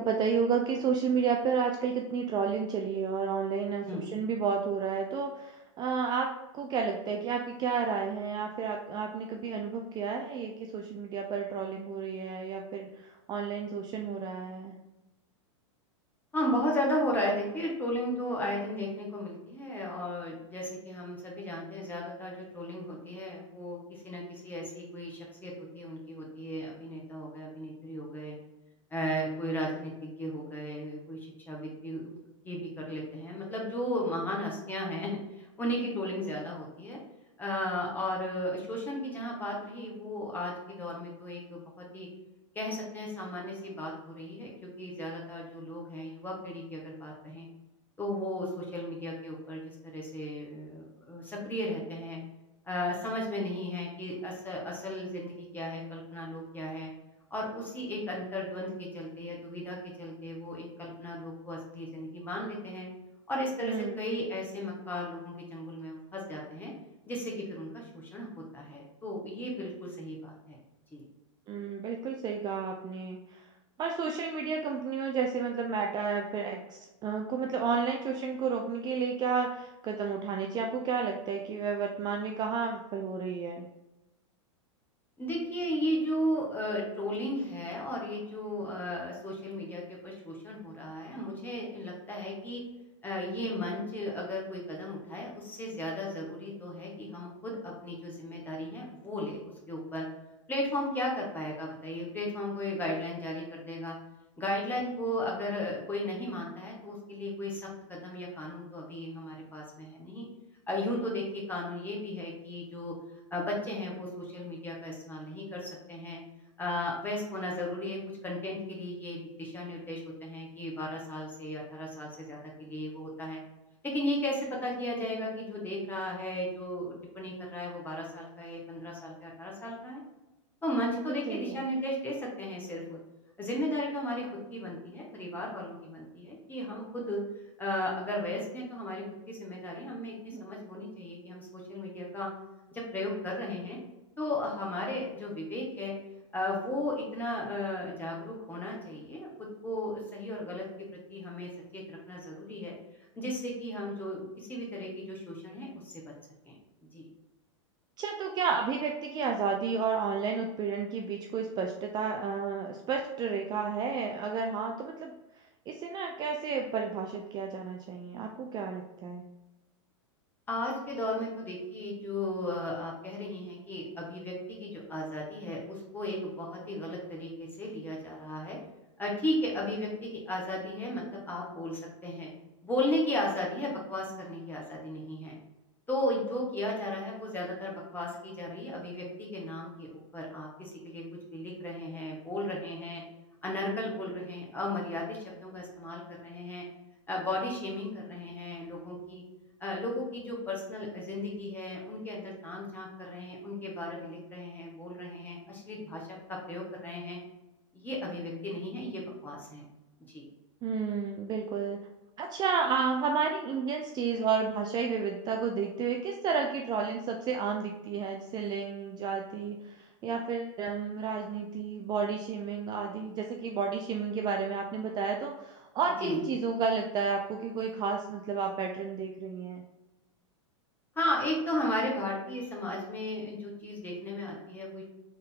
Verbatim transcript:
पता ही होगा कि सोशल मीडिया पर आजकल कितनी ट्रोलिंग चली है और ऑनलाइन हुँ। शोषण भी बहुत हो रहा है। तो अ, आपको क्या लगता है कि आपकी क्या राय है या फिर आप आपने कभी अनुभव किया है ये कि सोशल मीडिया पर ट्रोलिंग हो रही है या फिर ऑनलाइन शोषण हो रहा है? हाँ, बहुत ज़्यादा हो रहा है देखिए, ट्रोलिंग तो आए दिन देखने को मिलती है और जैसे कि हम सभी जानते हैं ज़्यादातर जो ट्रोलिंग होती है वो किसी न किसी ऐसी कोई शख्सियत होती है, उनकी होती है, अभिनेता हो गए, अभिनेत्री हो गए, अ, कोई राजनीतिज्ञ हो गए, कोई शिक्षाविद भी की भी कर लेते हैं। मतलब जो महान हस्तियाँ हैं उन्हीं की ट्रोलिंग ज़्यादा होती है। अ, और शोषण की जहाँ बात रही वो आज के दौर में तो एक बहुत ही कह सकते हैं सामान्य-सी बात हो रही है क्योंकि ज़्यादातर जो लोग हैं, युवा पीढ़ी की अगर बात कहें, तो वो सोशल मीडिया के ऊपर जिस तरह से अ अ, सक्रिय रहते हैं, अ, समझ में नहीं है कि अस असल ज़िंदगी क्या है, कल्पना लोक क्या है और उसी एक अंतर्द्वंद के चलते या दुविधा के चलते वो एक कल्पना लोक को असली ज़िंदगी मान लेते हैं और इस तरह से हुँ। कई ऐसे मक्कार लोगों के चंगुल में वो फँस जाते हैं, जिससे कि फिर उनका शोषण होता है। तो ये बिल्कुल सही बात है। जी। हुँ, बिल्कुल सही कहा आपने। और सोशल मीडिया कंपनियों जैसे मतलब मेटा या फिर एक्स अ, को मतलब ऑनलाइन शोषण को रोकने के लिए क्या कदम उठाने चाहिए? आपको क्या लगता है कि वह वर्तमान में कहाँ विफल हो रही है? देखिए, ये जो अ, ट्रोलिंग है और ये जो अ, सोशल मीडिया के ऊपर शोषण हो रहा है, मुझे लगता है कि अ, ये मंच अगर कोई कदम उठाए, उससे ज़्यादा ज़रूरी तो है कि हम खुद अपनी जो ज़िम्मेदारी है, वो लें उसके ऊपर। प्लेटफ़ॉर्म क्या कर पाएगा बताइए? प्लेटफ़ॉर्म कोई गाइडलाइन जारी कर देगा। गाइडलाइन को अगर कोई नहीं मानता है, तो उसके लिए कोई सख्त कदम या कानून तो अभी हमारे पास में है नहीं। अ, यूँ तो देखिए कानून ये भी है कि जो अ, बच्चे हैं वो सोशल मीडिया का इस्तेमाल नहीं कर सकते हैं। अ, वयस्क होना ज़रूरी है, कुछ कंटेंट के लिए ये दिशा-निर्देश होते हैं कि बारह साल से या अठारह साल से ज़्यादा के लिए वो होता है। लेकिन ये कैसे पता किया जाएगा कि जो देख रहा है, जो टिप्पणी कर रहा है वो बारह साल का है, पंद्रह साल का है, अठारह साल का है? तो मंच तो बिल्कुल देखिए सही कहा। दिशा-निर्देश दे सकते हैं सिर्फ़। ज़िम्मेदारी तो हमारी खुद की बनती है, परिवार वालों की बनती है कि हम खुद अ, अगर वयस्क हैं तो हमारी खुद की ज़िम्मेदारी हमें इतनी समझ होनी चाहिए कि हम सोशल मीडिया का जब प्रयोग कर रहे हैं, तो हमारे जो विवेक है अ, वो इतना अ, जागरूक होना चाहिए। खुद को सही और गलत के प्रति हमें सचेत रखना ज़रूरी है, जिससे कि हम जो किसी भी तरह की जो शोषण है, उससे बच सकें। जी। अच्छा, तो क्या अभिव्यक्ति की आज़ादी और ऑनलाइन उत्पीड़न के बीच कोई स्पष्टता अ, स्पष्ट रेखा है? अगर हाँ, तो मतलब इसे ना कैसे परिभाषित किया जाना चाहिए? आपको क्या लगता है? आज के दौर में तो देखिए जो अ, आप कह रही हैं कि अभिव्यक्ति की जो आज़ादी है उसको एक बहुत ही गलत तरीके से लिया जा रहा है। अ, ठीक है अभिव्यक्ति की आज़ादी है मतलब आप बोल सकते हैं। बोलने की आज़ादी है, बकवास करने की आज़ादी नहीं है। तो जो किया जा रहा है वो ज़्यादातर बकवास की जा रही है अभिव्यक्ति के नाम के ऊपर। आप किसी के लिए कुछ भी लिख रहे हैं, बोल रहे हैं, अनर्गल बोल रहे हैं, अमर्यादित शब्दों का इस्तेमाल कर रहे हैं, अ, बॉडी शेमिंग कर रहे हैं लोगों की, अ, लोगों की जो पर्सनल ज़िंदगी है, उनके अंदर ताक-झाँक कर रहे हैं, उनके बारे में लिख रहे हैं, बोल रहे हैं, अश्लील भाषा का प्रयोग कर रहे हैं, ये अभिव्यक्ति नहीं है, ये बकवास है। जी। हुँ, बिल्कुल। अच्छा अ, हमारी इंडियन स्टेज और भाषाई विविधता को देखते हुए किस तरह की ट्रोलिंग सबसे आम दिखती है? जैसे लिंग, जाति या फिर धर्म, राजनीति, बॉडी शेमिंग आदि? जैसे कि बॉडी शेमिंग के बारे में आपने बताया, तो और जी। किन चीज़ों का लगता है आपको कि कोई ख़ास मतलब आप पैटर्न देख रही हैं? हाँ, एक तो हमारे भारतीय समाज में जो चीज़ देखने में आती है वो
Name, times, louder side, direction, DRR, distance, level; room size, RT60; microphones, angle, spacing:
voice 1, 0.0-14.7 63.6-64.0 71.5-73.5 73.8-83.7 131.1-131.6 140.3-140.4 158.0-169.2 210.6-211.8 212.2-229.6, right 6 dB, 25° right, 3 dB, 0.4 m, -32 dB
voice 2, 16.3-28.4 28.9-32.2 32.4-37.0 37.4-42.1 42.5-47.5 48.0-52.2 52.7-56.9 57.3-62.9 63.3-66.7 67.1-70.6 70.9-71.0 85.2-92.6 93.0-99.4 99.7-100.0 100.5-104.0 104.4-110.2 110.7-112.9 113.3-116.2 116.6-118.0 118.2-123.4 123.8-130.0 130.6-133.0 133.4-137.2 137.6-142.3 142.7-143.8 144.2-145.9 146.3-149.3 149.6-150.6 151.1-152.7 153.1-156.0 156.4-156.5 156.9-157.0 170.5-178.6 179.0-182.3 182.6-185.3 185.9-191.0 191.3-193.0 193.4-196.6 197.1-199.2 199.6-207.2 207.7-209.6 210.1-210.2 226.0-226.2 230.9-234.8, left 1 dB, 10° left, -2 dB, 1.4 m, -35 dB
3.9 x 3.7 x 3.6 m, 1.0 s
hypercardioid pair, 115°, 16 cm